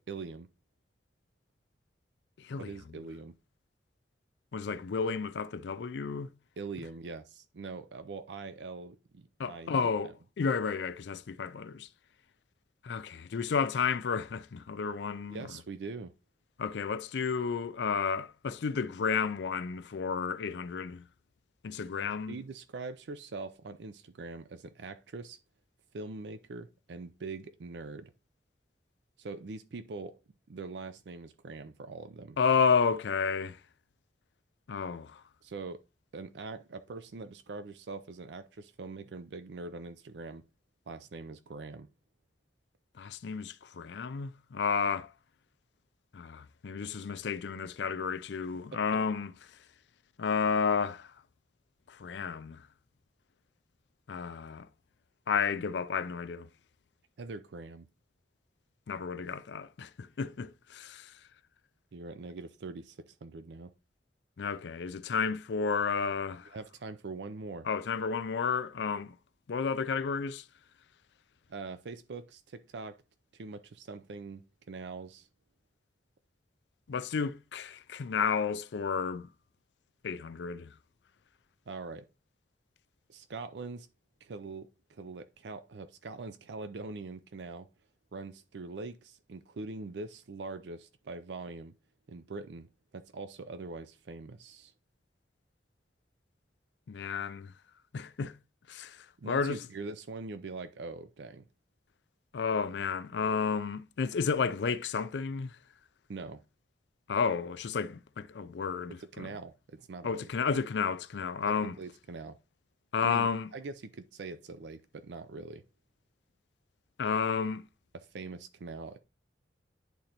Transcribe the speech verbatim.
Ilium. Ilium. What is Ilium? Was like William without the W? Ilium, yes. No, uh, well, I L I U M. Oh, you're right, right, right, because it has to be five letters. Okay, do we still have time for another one? Yes, or... we do. Okay, let's do uh, let's do the Gram one for eight hundred. Instagram. She describes herself on Instagram as an actress, filmmaker, and big nerd. So these people, their last name is Graham for all of them. Oh, okay. Oh. So an act, a person that describes herself as an actress, filmmaker, and big nerd on Instagram, last name is Graham. Last name is Graham? Uh, uh maybe this was a mistake doing this category too. Um, uh, Graham. Uh, I give up. I have no idea. Heather Graham. Never would have got that. You're at negative thirty-six hundred now. Okay. Is it time for... Uh... You have time for one more. Oh, time for one more? Um, what are the other categories? Uh, Facebook's, TikTok, too much of something, canals. Let's do c- canals for eight hundred. All right. Scotland's Cal- Cal- Cal- uh, Scotland's Caledonian Canal runs through lakes, including this largest by volume in Britain. That's also otherwise famous. Man. Once largest... you hear this one, you'll be like, oh, dang. Oh, man. Um, it's, is it like lake something? No. Oh, it's just like like a word. It's a canal. It's not. Oh, it's a canal. It's a canal. It's a canal. Um, it's a canal. Um, I mean, I guess you could say it's a lake, but not really. Um, a famous canal.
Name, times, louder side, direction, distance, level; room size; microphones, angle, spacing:
voice 1, 0.1-0.5 2.6-3.3 6.6-10.1 15.3-16.1 22.3-25.4 25.9-28.1 29.2-30.2 30.5-32.4 35.4-35.8 36.1-40.4 40.9-41.9 48.7-48.8 57.2-57.9 61.9-63.7 66.5-67.7 71.5-73.0 73.3-75.3 81.7-82.0 83.1-83.9 84.2-87.7 88.1-91.7 92.1-92.7 92.9-94.7 99.2-101.5 106.1-106.4 109.0-110.3 111.5-112.4 113.0-115.6 117.9-119.0, right 3 dB, 75° right, 0.5 m, -43 dB
voice 2, 4.5-6.3 9.4-10.1 10.4-11.9 12.8-15.4 16.6-21.0 21.6-22.4 32.4-33.6 34.7-35.2 43.0-45.1 46.1-49.3 50.2-51.1 51.9-52.6 54.1-54.7 55.3-56.5 58.9-61.1 64.4-66.5 67.7-69.1 69.5-70.4 76.9-79.3 80.0-80.7 96.9-97.5 97.9-98.3 98.7-99.6 102.3-105.6 107.1-109.3 110.0-111.8 112.9-113.5 117.0-117.6, left 5 dB, 70° left, 0.4 m, -31 dB
10.5 x 3.9 x 2.9 m
head